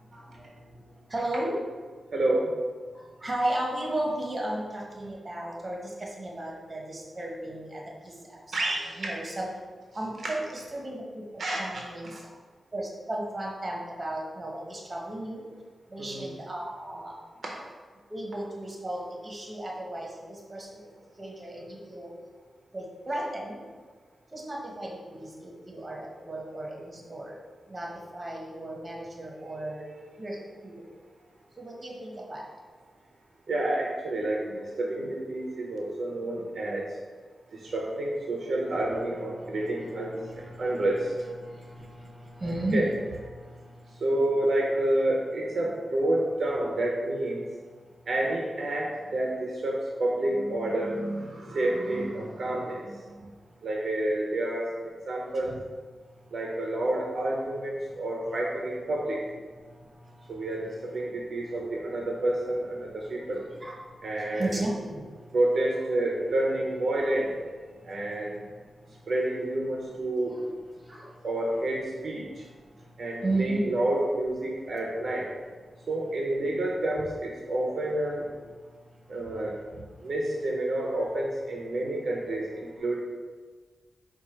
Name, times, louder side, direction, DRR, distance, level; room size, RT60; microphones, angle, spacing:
voice 1, 0.1-0.5 1.1-1.5 3.2-7.8 9.0-9.5 9.9-11.0 11.6-12.1 12.7-15.4 15.9-17.1 18.1-20.1 20.5-20.7 21.2-22.1 22.7-23.6 24.3-27.3 27.7-27.9 28.1-29.8 30.2-30.3 30.6-30.7 31.6-32.4 38.6-38.8 39.4-42.8 43.4-43.5 55.4-55.6 63.6-63.7 64.2-65.0 70.3-70.4 70.9-71.1 73.2-73.6 80.8-81.0, right 1 dB, 25° right, -2 dB, 1.0 m, -34 dB
voice 2, 2.1-2.5 8.5-9.1 11.4-11.6 12.0-12.2 16.0-16.3 29.6-30.3 33.5-36.9 37.5-40.2 40.6-41.1 42.7-42.9 44.0-47.5 48.1-53.3 53.6-55.5 56.3-59.2 60.3-63.4 64.0-64.6 65.3-68.4 69.1-70.3 71.2-72.4 73.0-75.3 75.9-78.3 79.1-79.5 80.0-83.0, right 1 dB, 60° right, -2 dB, 0.6 m, -29 dB
4.4 x 2.3 x 4.3 m, 1.5 s
wide cardioid pair, 95°, 0 cm